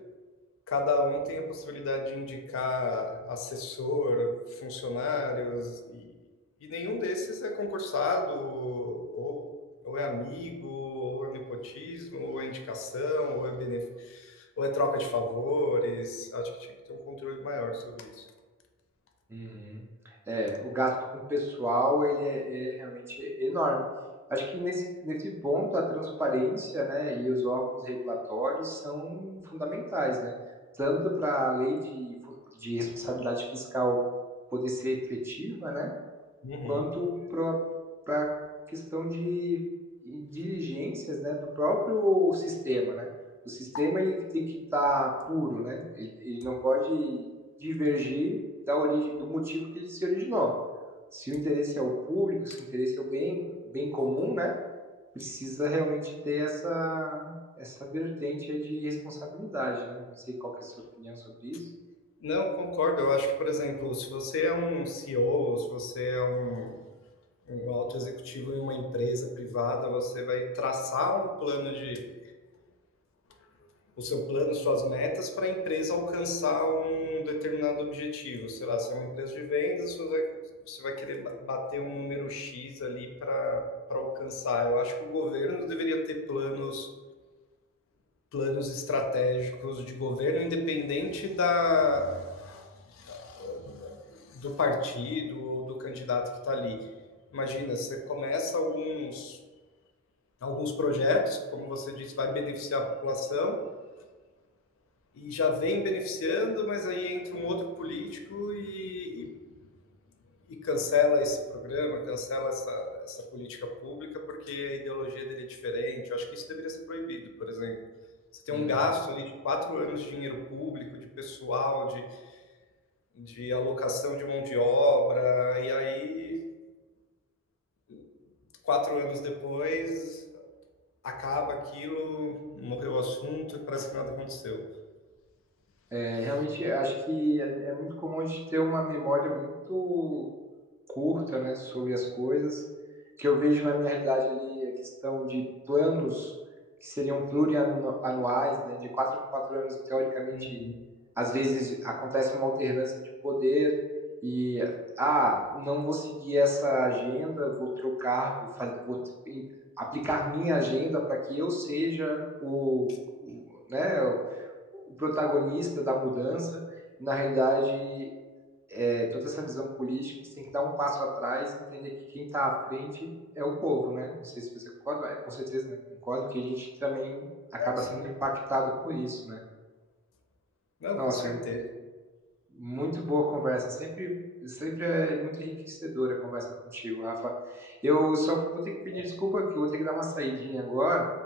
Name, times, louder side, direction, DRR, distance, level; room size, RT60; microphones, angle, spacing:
voice 1, 0.7-6.1 6.6-9.5 9.8-18.3 36.4-36.8 43.7-43.8 62.2-66.8 67.5-72.0 74.0-80.2 80.7-83.6 83.9-86.9 88.3-92.7 92.9-96.8 97.3-99.4 100.4-103.6 105.1-109.3 110.5-117.8 118.3-122.0 123.1-126.4 127.9-128.0 128.6-130.5 131.0-134.6 136.3-136.4 150.3-150.8 177.6-178.0 180.8-181.6 188.9-189.0, left 2 dB, 70° left, 4 dB, 0.4 m, -31 dB
voice 2, 19.3-19.8 20.3-23.8 24.3-30.4 30.8-34.0 34.5-35.9 36.6-37.6 38.1-38.4 38.7-39.7 40.0-43.1 43.5-47.3 47.6-50.5 51.1-54.5 55.2-60.7 61.0-61.7 118.5-118.8 135.9-140.3 141.0-142.6 143.2-144.7 145.0-146.3 146.8-150.6 151.2-152.9 153.2-153.8 154.2-159.0 159.3-159.4 159.8-162.9 163.2-164.4 164.7-166.6 167.0-168.1 168.7-175.8 176.0-177.3 177.6-179.4 181.0-181.4 182.5-191.1, equal, 10° right, 0 dB, 0.3 m, -30 dB
2.7 x 2.3 x 2.8 m, 1.3 s
head